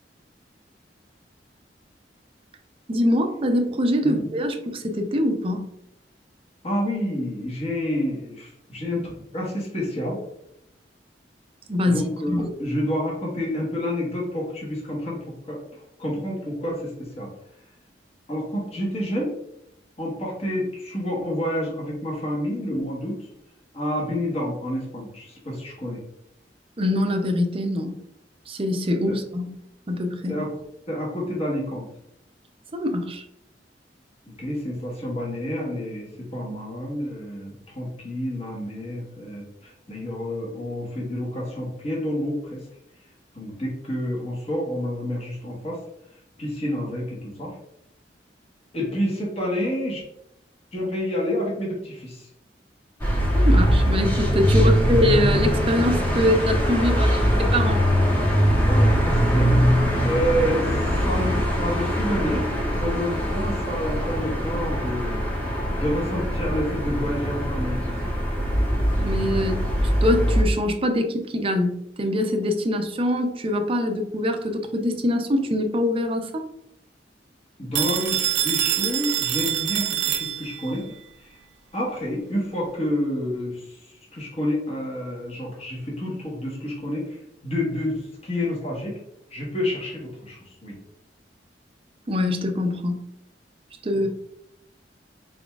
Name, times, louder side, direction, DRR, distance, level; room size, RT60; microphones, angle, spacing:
voice 1, 2.9-5.7 11.7-12.0 12.3-12.5 26.8-28.0 28.5-29.6 29.9-30.4 32.7-33.2 53.3-57.9 69.0-76.5 92.1-93.0 93.8-94.1, left 1 dB, 30° right, 5 dB, 0.6 m, -24 dB
voice 2, 6.6-10.2 11.8-15.6 16.0-17.3 18.3-19.3 20.0-23.3 23.7-26.0 29.1-29.2 30.3-30.5 30.9-31.9 34.4-42.6 43.3-45.8 46.4-47.5 48.7-50.0 50.7-52.3 54.5-54.7 56.8-57.6 58.6-59.6 60.0-62.5 62.8-67.9 77.6-81.3 81.7-89.0 89.3-90.7 93.9-94.1, equal, 35° left, -4 dB, 1.3 m, -29 dB
sound 1, 53.0-70.4, equal, 10° left, 1.0 m, -22 dB
Telephone, 77.8-80.8, right 11 dB, 80° right, 0.4 m, -25 dB
4.3 x 3.8 x 2.4 m, 0.79 s
head